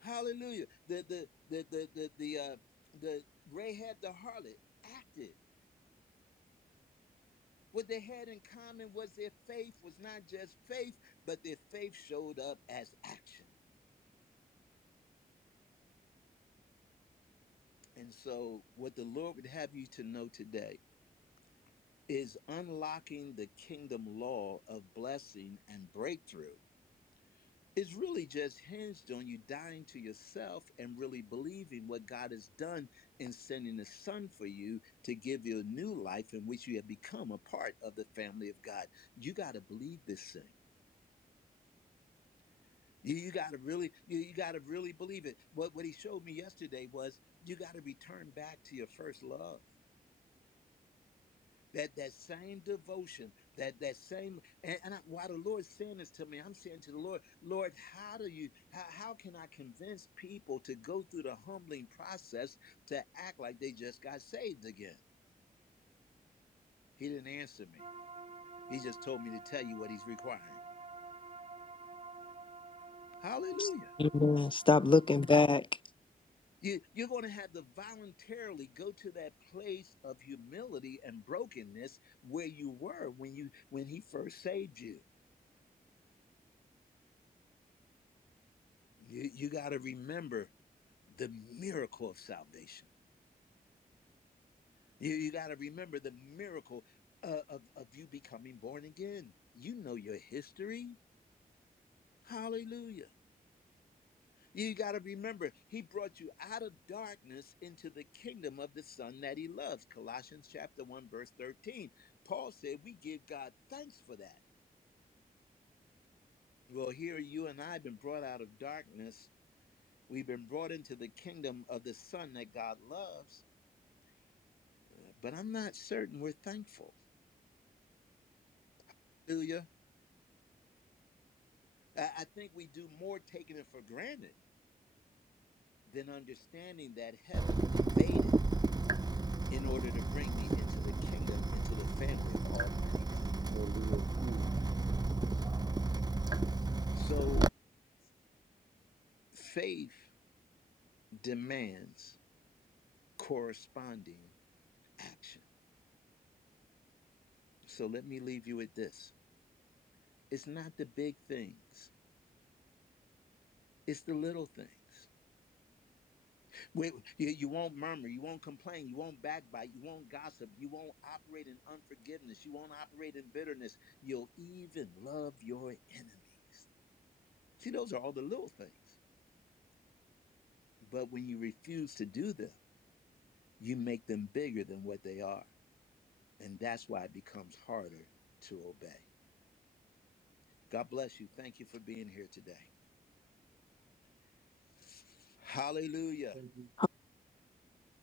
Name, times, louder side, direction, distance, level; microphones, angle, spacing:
voice 1, 0.0-2.6 2.9-4.6 4.8-5.3 7.7-13.5 18.0-20.8 22.1-26.6 27.8-40.5 43.0-49.6 51.7-65.0 67.0-67.8 68.7-70.6 73.2-73.9 76.6-85.0 89.0-90.5 91.1-92.9 95.0-96.8 97.2-101.0 102.2-103.1 104.5-114.4 116.7-119.3 120.1-123.4 124.9-126.9 129.3-129.7 131.9-134.3 135.9-138.3 139.5-143.3 146.9-147.5 149.3-150.1 151.1-152.2 153.2-154.3 155.0-155.4 157.6-159.1 160.3-161.9 163.9-165.1 166.5-176.2 176.5-176.6 177.6-178.9 180.8-182.6 183.6-185.5 186.4-188.1 188.4-189.0 190.7-192.7 194.8-196.4, left 7 dB, 80° left, 1.1 m, -43 dB
sound 1, 67.8-75.4, right 3 dB, 45° right, 4.4 m, -50 dB
voice 2, 74.0-75.6 196.8-196.9, left 3 dB, 35° left, 0.9 m, -26 dB
Water tap faucet / Drip, 137.3-147.5, right 2 dB, 25° right, 1.9 m, -33 dB
voice 3, 143.4-144.5 196.3-196.9, right 6 dB, 65° right, 2.0 m, -44 dB
wide cardioid pair, 75°, 15 cm